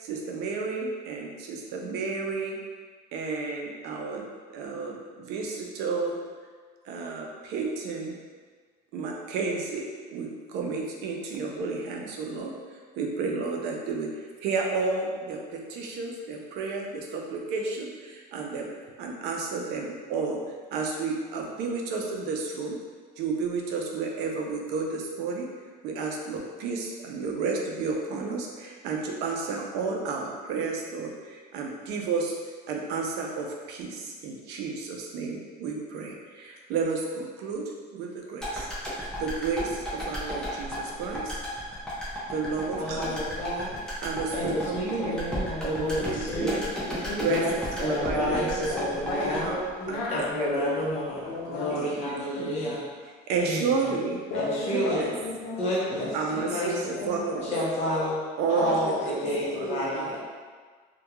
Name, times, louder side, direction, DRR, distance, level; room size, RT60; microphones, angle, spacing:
voice 1, 0.0-2.6 3.1-4.3 4.5-6.2 6.9-8.1 8.9-9.8 10.1-12.5 13.0-18.7 19.0-20.4 20.7-22.8 23.2-25.5 25.8-32.3 32.7-37.6 37.9-41.4 42.3-43.2 44.0-45.2 45.6-46.6 47.2-47.4 47.8-48.6 49.2-49.6 49.9-50.0 50.4-50.8 51.7-52.5 53.3-54.2 54.7-55.1 56.1-57.5 58.4-59.3, right 4 dB, 65° right, 0 dB, 0.4 m, -31 dB
sound 1, 38.4-50.6 50.9-51.0, equal, 5° left, 0.4 m, -34 dB
voice 2, 42.8-43.7 44.3-46.6 47.2-47.5 47.8-49.5 50.1-52.8 53.4-53.9 54.3-55.1 55.6-57.0 57.4-58.2 58.6-60.2, left 1 dB, 35° left, -6 dB, 0.7 m, -30 dB
voice 3, 46.0-46.5 46.8-47.6 48.2-50.3 51.2-51.8 54.3-57.5 58.5-58.9 59.2-60.2, left 2 dB, 75° left, -5 dB, 0.7 m, -35 dB
2.3 x 2.2 x 2.8 m, 1.5 s
cardioid pair, 175°, 18 cm